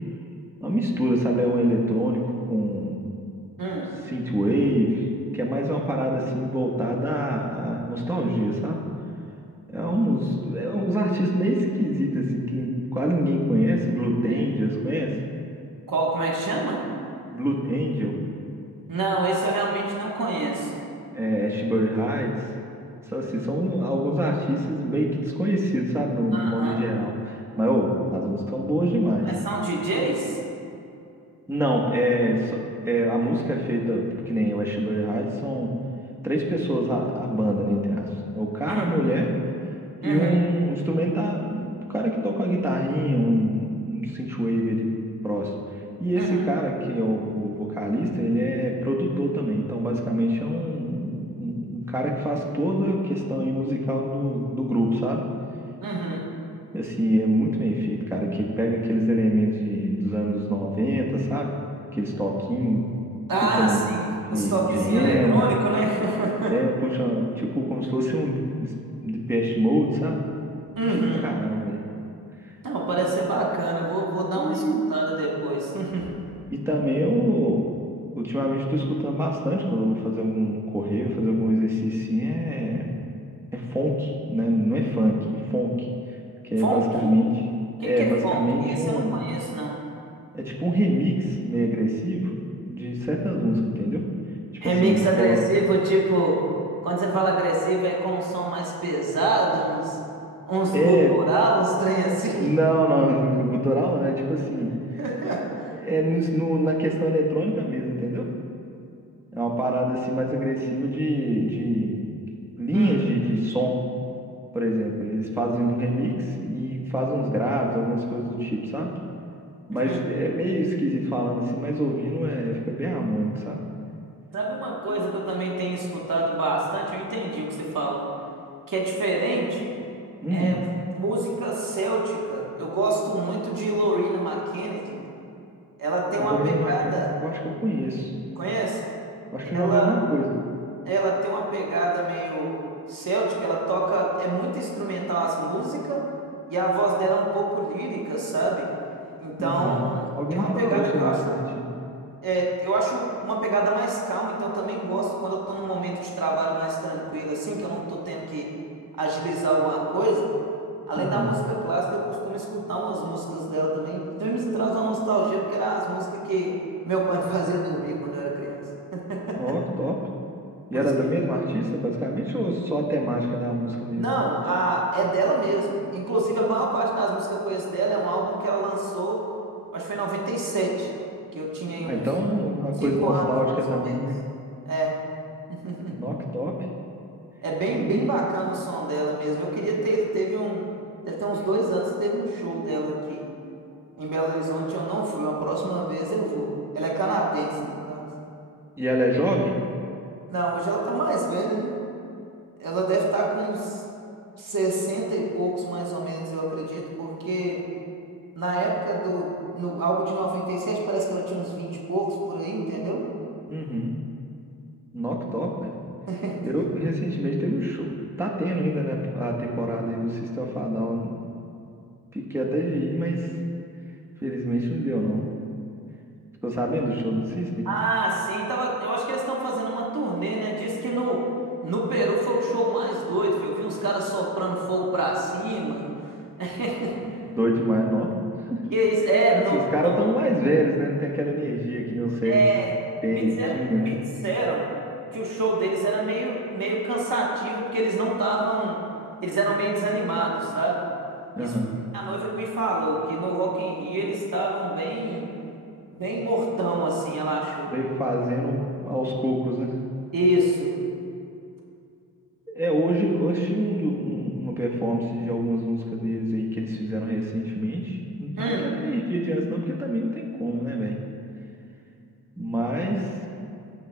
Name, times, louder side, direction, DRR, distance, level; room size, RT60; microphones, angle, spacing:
voice 1, 0.6-3.0 4.0-5.1 5.3-8.8 9.7-15.2 17.3-18.2 21.1-22.5 23.1-29.3 31.5-35.7 36.2-38.1 38.3-39.3 40.0-44.9 45.2-45.5 46.0-55.2 56.7-61.6 61.9-62.8 63.4-63.9 64.3-65.5 66.5-68.7 69.0-70.2 70.9-71.8 72.4-72.5 74.3-74.9 76.5-77.6 78.2-82.9 83.5-85.9 86.4-87.5 87.8-89.1 90.3-92.3 92.7-94.0 94.6-95.4 100.7-101.1 102.4-104.7 105.8-108.3 109.3-112.0 112.6-113.8 114.5-118.9 119.7-123.6 130.2-130.5 136.2-138.1 139.3-140.3 149.4-149.8 150.2-151.7 161.0-161.3 169.4-170.0 170.7-174.1 181.8-184.2 185.9-186.7 187.8-188.1 198.8-199.5 213.5-213.9 214.9-215.7 216.4-221.1 222.1-223.3 224.2-225.2 226.4-227.6 237.3-238.1 238.5-238.6 239.3-242.5 243.0-243.9 251.4-251.7 257.7-259.7 262.5-271.0 272.4-273.2, equal, 5° right, -2 dB, 1.2 m, -25 dB
voice 2, 3.6-3.9 14.3-14.4 15.9-16.8 18.9-20.8 26.3-26.7 29.2-30.4 38.7-38.9 40.0-40.4 46.1-46.3 55.8-56.2 63.3-66.5 70.8-71.3 72.6-74.6 74.9-76.1 86.6-87.1 87.8-89.8 94.6-96.4 96.8-100.0 100.5-102.5 105.0-105.7 112.7-112.9 119.7-120.2 124.3-128.1 128.7-129.6 130.3-130.6 130.9-135.0 135.8-136.4 136.7-137.1 138.4-138.8 139.5-139.9 140.9-142.6 142.9-146.0 146.5-148.7 149.2-151.3 152.2-158.5 159.0-160.3 160.9-166.5 166.8-168.6 168.9-169.5 170.7-170.9 174.0-179.2 179.7-180.9 181.3-182.1 182.8-183.8 184.7-185.0 185.5-185.9 187.4-190.6 191.0-193.2 194.0-196.5 196.7-198.1 200.3-201.7 202.6-203.8 204.4-207.6 208.4-213.0 216.1-216.4 227.6-231.2 231.6-235.9 236.4-236.9 238.7-240.0 242.2-242.7 243.1-243.5 243.8-244.0 244.2-244.7 245.1-248.8 249.2-250.8 251.4-251.5 251.9-255.3 255.9-257.7 260.1-260.8 268.4-268.7, right 2 dB, 65° right, -2 dB, 1.4 m, -26 dB
15.5 x 6.7 x 2.3 m, 2.5 s
wide cardioid pair, 80°, 36 cm